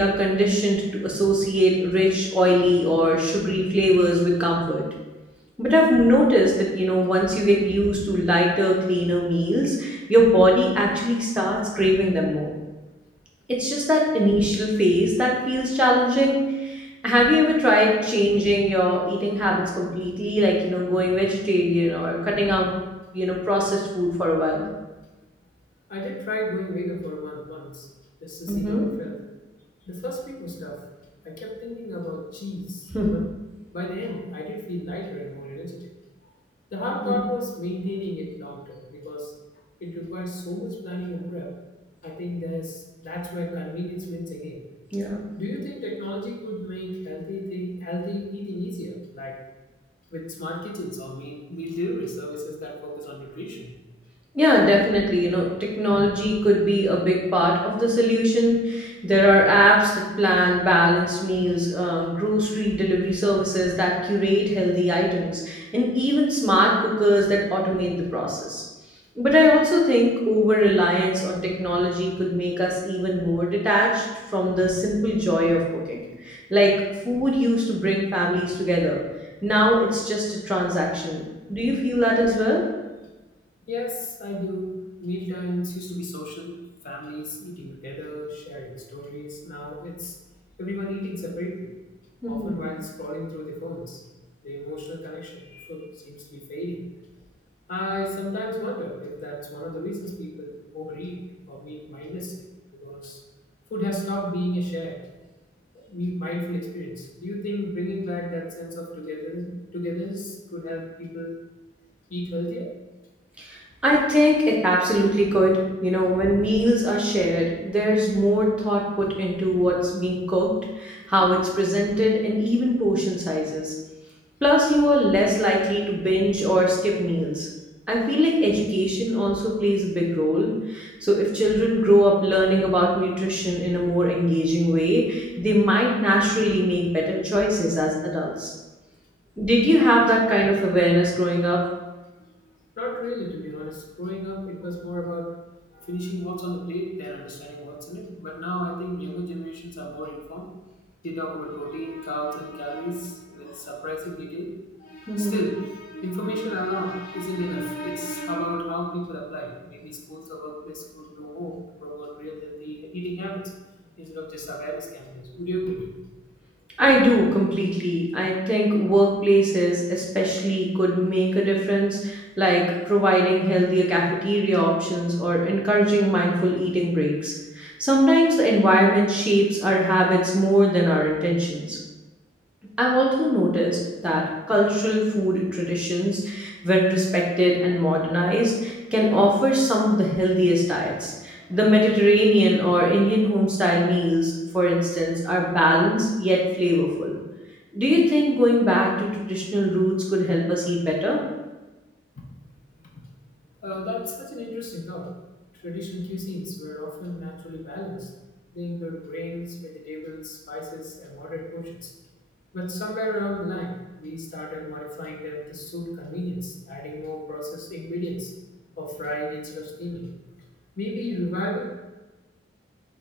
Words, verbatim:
are conditioned to associate rich, oily, or sugary flavors with comfort. But I've noticed that, you know, once you get used to lighter, cleaner meals, your body actually starts craving them more. It's just that initial phase that feels challenging. Have you ever tried changing your eating habits completely, like, you know, going vegetarian or cutting out, you know, processed food for a while? I did try going vegan for a month once, just to see how it Mm-hmm. felt. The first week was tough. I kept thinking about cheese, but by the end, I did feel lighter and more energetic. The hard part was maintaining it long term because it requires so much planning and prep. I think there's that's where convenience wins again. Yeah. Do you think technology could make healthy thi- healthy eating easier, like with smart kitchens or meal, meal delivery services that focus on nutrition? Yeah, definitely. You know, technology could be a big part of the solution. There are apps that plan balanced meals, um, grocery delivery services that curate healthy items, and even smart cookers that automate the process. But I also think over reliance on technology could make us even more detached from the simple joy of cooking. Like food used to bring families together. Now it's just a transaction. Do you feel that as well? Yes, I do. Mealtimes used to be social, families eating together, sharing stories. Now it's everyone eating separately, often while scrolling through their phones. The emotional connection with food seems to be fading. I sometimes wonder if that's one of the reasons people overeat or meet mindlessly, because food has stopped being a shared, me- mindful experience. Do you think bringing back that sense of together togetherness could help people eat healthier? I think it absolutely could. You know, when meals are shared, there's more thought put into what's being cooked, how it's presented, and even portion sizes. Plus, you are less likely to binge or skip meals. I feel like education also plays a big role. So, if children grow up learning about nutrition in a more engaging way, they might naturally make better choices as adults. Did you have that kind of awareness growing up? Not really, to be honest. Growing up, it was more about finishing what's on the plate than understanding what's in it. But now I think younger generations are more informed. They talk about protein, carbs, and calories with surprising detail. Still, information alone isn't enough. It's about how people apply it. Maybe schools or workplace could do more to promote real healthy eating habits instead of just awareness campaigns. Would you agree? I do completely. I think workplaces, especially, could make a difference, like providing healthier cafeteria options or encouraging mindful eating breaks. Sometimes the environment shapes our habits more than our intentions. I've also noticed that cultural food traditions, when respected and modernized, can offer some of the healthiest diets. The Mediterranean or Indian home style meals, for instance, are balanced yet flavorful. Do you think going back to traditional roots could help us eat better? Uh, that's such an interesting thought. Traditional cuisines were often naturally balanced. They include grains, vegetables, spices, and moderate portions. But somewhere along the line, we started modifying them to suit convenience, adding more processed ingredients or frying instead of steaming. Maybe revival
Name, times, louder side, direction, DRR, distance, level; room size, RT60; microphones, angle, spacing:
voice 1, 0.0-4.8 5.6-12.5 13.5-22.7 23.1-24.6 28.5-28.9 32.9-33.1 37.0-37.2 44.9-45.2 54.3-68.6 69.2-76.7 77.0-79.0 79.4-81.2 81.5-82.6 92.2-92.6 113.4-123.7 124.4-127.5 127.9-138.5 139.4-141.7 155.1-155.4 166.8-181.8 182.8-197.2 197.7-201.2, equal, 5° right, -3 dB, 0.7 m, -21 dB
voice 2, 25.9-27.9 28.2-29.2 29.9-30.8 31.2-33.3 33.7-35.9 36.7-39.3 39.8-41.5 42.0-44.6 45.4-49.4 50.1-53.7 83.7-84.7 85.0-90.2 90.6-91.7 92.3-94.0 94.4-96.8 97.7-102.5 102.7-103.2 103.7-105.0 105.7-111.4 112.1-112.7 142.4-142.5 142.8-145.3 145.7-150.5 151.0-154.5 154.8-163.5 164.0-165.9 202.2-202.3 203.0-203.1 203.6-205.1 205.5-208.1 208.5-211.9 212.5-218.3 218.8-220.1 220.8-221.7, left 1 dB, 45° left, 0 dB, 0.5 m, -32 dB
5.0 x 2.2 x 4.0 m, 1.1 s
head